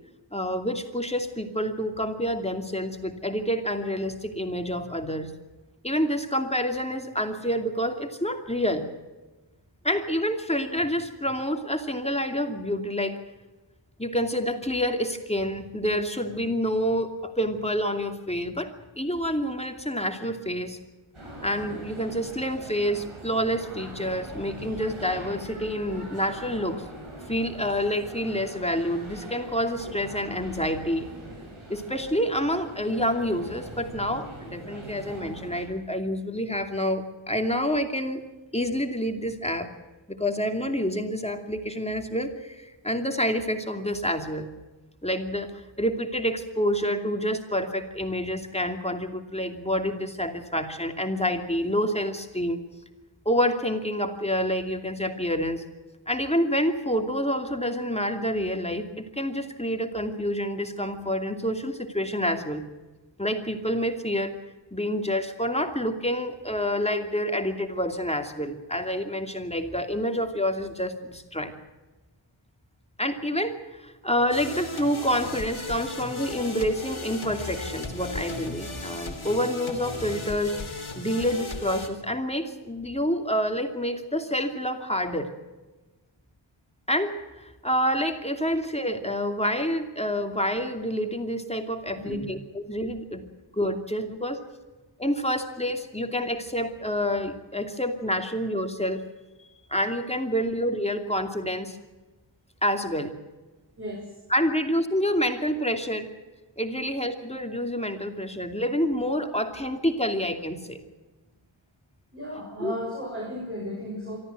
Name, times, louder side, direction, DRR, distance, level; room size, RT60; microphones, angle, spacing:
voice 1, 0.3-5.3 5.8-8.9 9.8-13.2 14.0-20.8 21.4-26.8 27.3-31.1 31.7-38.2 38.5-39.7 40.1-44.5 45.0-52.6 53.2-55.6 56.1-62.6 63.2-64.3 64.7-71.5 73.0-85.3 86.9-92.4 92.6-93.2 93.5-94.4 95.0-99.0 99.4-101.8 102.6-103.1 104.3-106.1 106.6-110.8 112.6-112.7, equal, 15° left, 5 dB, 2.7 m, -28 dB
sound 1, 21.1-35.7, right 1 dB, 85° right, 6.4 m, -42 dB
sound 2, 74.3-81.9, left 2 dB, 80° left, 3.3 m, -36 dB
voice 2, 91.9-92.3 103.8-104.2 112.1-114.2, left 1 dB, 25° right, -2 dB, 6.1 m, -34 dB
24.0 x 14.0 x 8.0 m, 1.2 s
wide cardioid pair, 50°, 48 cm